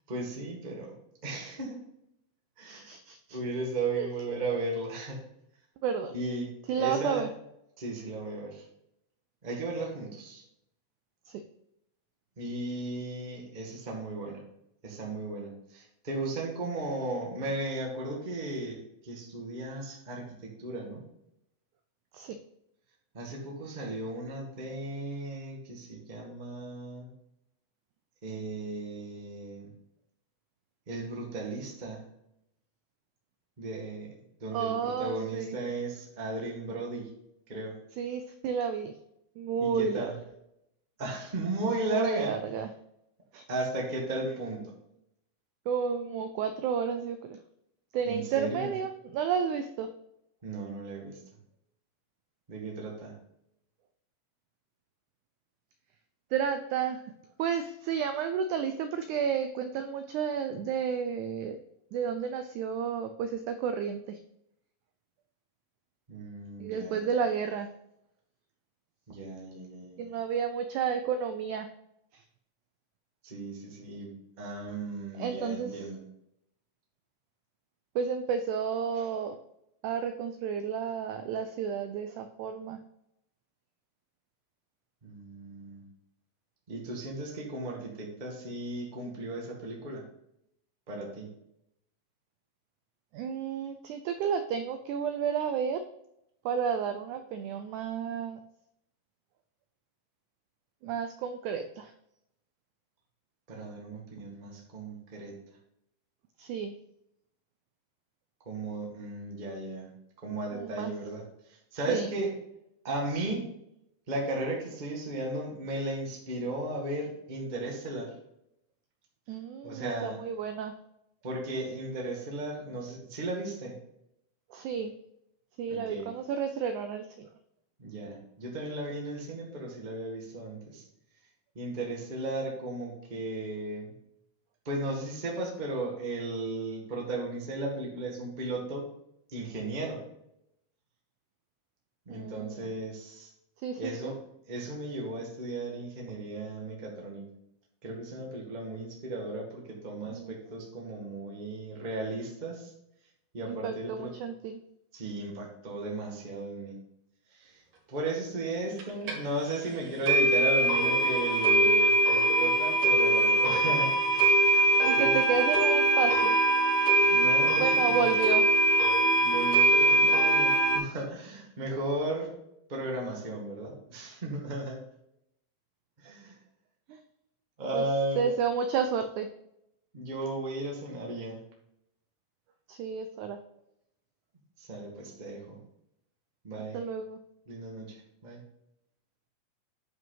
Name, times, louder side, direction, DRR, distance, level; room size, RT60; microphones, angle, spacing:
voice 1, 0.1-0.9 1.2-1.8 2.6-2.9 3.3-5.2 6.1-6.5 6.8-7.2 7.8-8.6 9.4-10.4 12.4-14.4 14.8-21.0 23.1-27.1 28.2-29.7 30.9-32.0 33.6-34.1 34.4-37.1 37.5-37.8 39.6-40.1 41.0-42.4 43.5-44.7 48.0-48.7 50.4-51.2 52.5-53.1 66.1-67.1 69.1-70.1 73.2-74.1 74.4-76.0 85.0-85.8 86.7-90.1 90.9-91.3 103.5-105.3 108.4-109.9 110.2-111.2 111.7-112.3 112.8-113.5 114.1-118.1 119.6-120.2 121.2-123.7 125.7-126.1 127.8-130.8 131.5-133.9 134.6-138.9 139.3-140.0 142.1-143.3 143.8-144.1 144.5-147.2 147.8-152.7 153.3-154.1 154.9-156.8 157.3-157.6 157.9-164.4 165.0-165.2 167.1-168.0 169.2-172.3 172.7-174.8 176.0-176.4 177.6-178.2 179.9-181.4 184.6-185.6 186.4-186.8 187.5-188.0 188.2-188.4, right 2 dB, 30° right, -1 dB, 0.7 m, -35 dB
voice 2, 2.7-3.4 3.9-4.1 5.8-6.2 6.7-7.3 11.3-11.4 22.1-22.4 34.5-35.6 38.0-39.0 39.4-40.1 41.8-42.7 43.3-43.4 45.7-47.4 47.9-49.9 56.3-57.0 57.4-61.6 61.9-64.2 66.6-67.7 70.0-71.7 72.1-72.2 75.1-75.8 78.0-79.4 79.8-82.8 93.1-95.8 96.5-98.4 100.8-101.9 106.4-106.8 110.5-110.9 111.9-112.1 119.3-120.7 124.5-124.9 125.6-127.3 142.1-142.8 143.6-144.1 150.1-150.4 153.5-154.6 164.8-166.4 167.6-168.5 176.9-177.0 177.7-177.8 178.2-179.3 182.7-183.4 186.6-187.2, right 7 dB, 85° right, 8 dB, 1.7 m, -31 dB
sound 1, 158.8-158.9 159.1-159.2 159.6-159.7 160.1-170.8, right 2 dB, 55° right, 3.0 m, -23 dB
9.3 x 5.4 x 3.9 m, 0.79 s
omnidirectional pair, 4.1 m